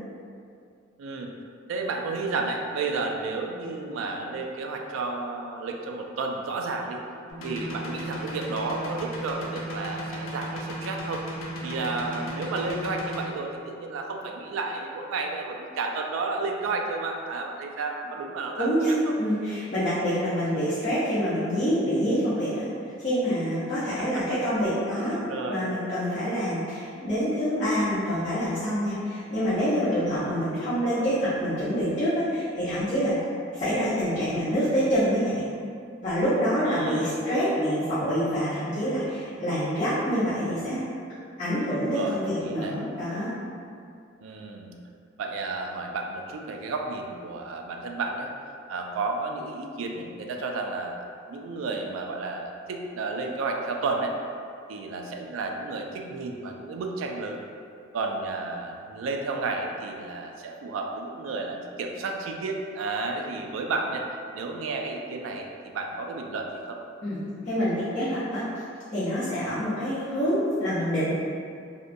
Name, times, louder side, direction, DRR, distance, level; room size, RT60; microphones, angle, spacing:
voice 1, 1.0-1.3 1.7-7.0 7.4-11.2 11.6-19.2 24.0-24.2 24.9-25.7 36.7-37.1 41.8-42.8 44.2-44.8 45.2-48.3 48.7-54.1 54.7-57.4 57.9-64.0 64.3-66.8, right 3 dB, 80° right, 2 dB, 0.3 m, -32 dB
sound 1, 7.3-13.2, equal, 85° left, 0.5 m, -35 dB
voice 2, 18.6-22.7 23.0-25.2 25.5-33.2 33.5-35.5 36.0-40.8 41.4-43.3 67.0-68.5 68.9-71.1, equal, 40° left, -13 dB, 0.6 m, -26 dB
2.7 x 2.2 x 2.5 m, 2.3 s
head